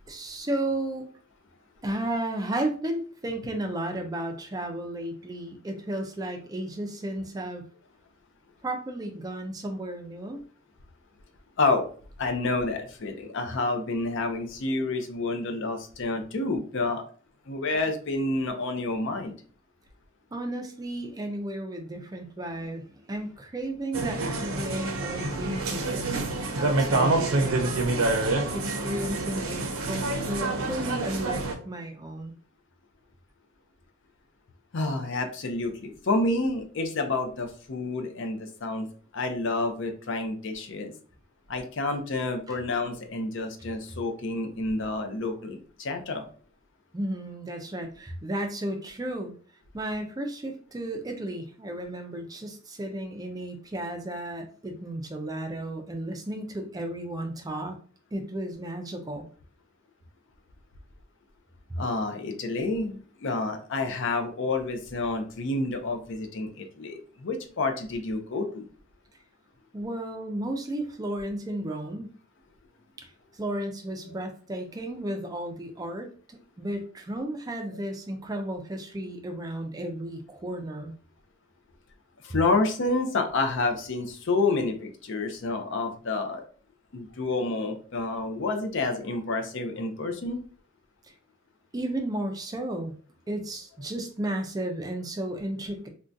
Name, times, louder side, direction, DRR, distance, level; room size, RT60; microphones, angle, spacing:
voice 1, 0.1-1.1 1.8-7.6 8.6-10.4 20.3-27.7 28.5-32.3 46.9-49.3 49.7-57.8 58.1-59.3 69.7-72.1 73.0-73.1 73.4-80.9 91.7-92.9 93.3-95.9, right 1 dB, 20° right, 4 dB, 0.4 m, -33 dB
voice 2, 12.2-17.0 17.5-19.3 34.7-38.9 39.1-40.9 41.5-46.3 61.8-68.7 82.2-86.4 86.9-90.4, left 3 dB, 60° left, 5 dB, 0.5 m, -29 dB
sound 1, 23.9-31.5, right 2 dB, 80° right, 0.6 m, -27 dB
3.6 x 2.2 x 2.5 m, 0.43 s
head